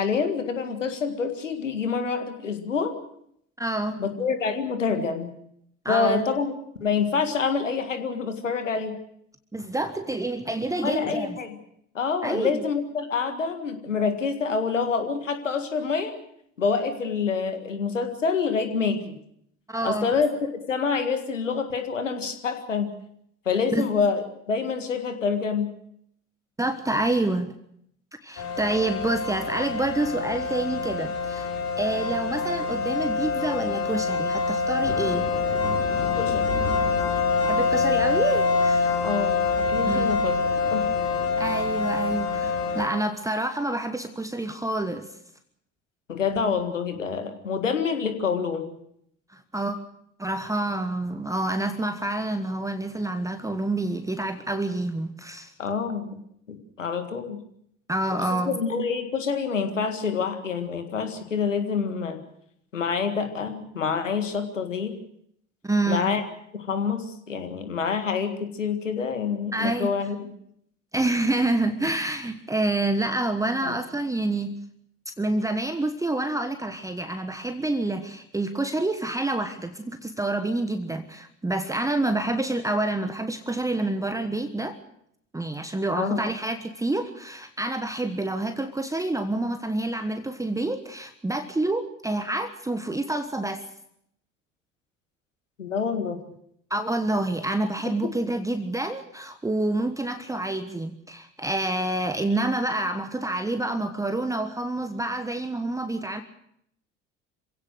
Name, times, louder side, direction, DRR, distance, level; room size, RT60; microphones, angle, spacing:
voice 1, 0.0-2.9 4.0-5.3 5.9-6.5 6.8-9.0 10.8-11.6 11.9-16.2 16.6-19.2 19.8-22.9 23.5-25.7 36.2-36.5 39.0-39.4 39.7-40.4 40.7-40.8 46.1-48.7 55.6-56.2 56.5-57.4 58.1-62.2 62.7-65.0 65.9-66.2 66.5-70.2 73.6-73.8 86.0-86.2 95.6-96.2 97.9-98.1, left 5 dB, 80° left, 8 dB, 1.9 m, -27 dB
voice 2, 3.6-4.0 5.8-6.2 9.5-11.4 12.2-12.6 19.7-20.1 23.7-23.9 26.6-27.6 28.2-31.5 31.8-35.3 37.4-39.0 39.8-40.2 41.4-45.1 49.3-49.8 50.2-55.5 57.9-58.6 65.6-66.1 69.5-69.9 70.9-74.5 75.2-84.8 85.3-93.6 96.7-106.2, right 2 dB, 10° right, 8 dB, 1.2 m, -28 dB
sound 1, 28.4-42.9, left 4 dB, 50° left, 3.6 m, -25 dB
26.0 x 17.0 x 6.5 m, 0.72 s
figure-of-eight pair, 60°, 37 cm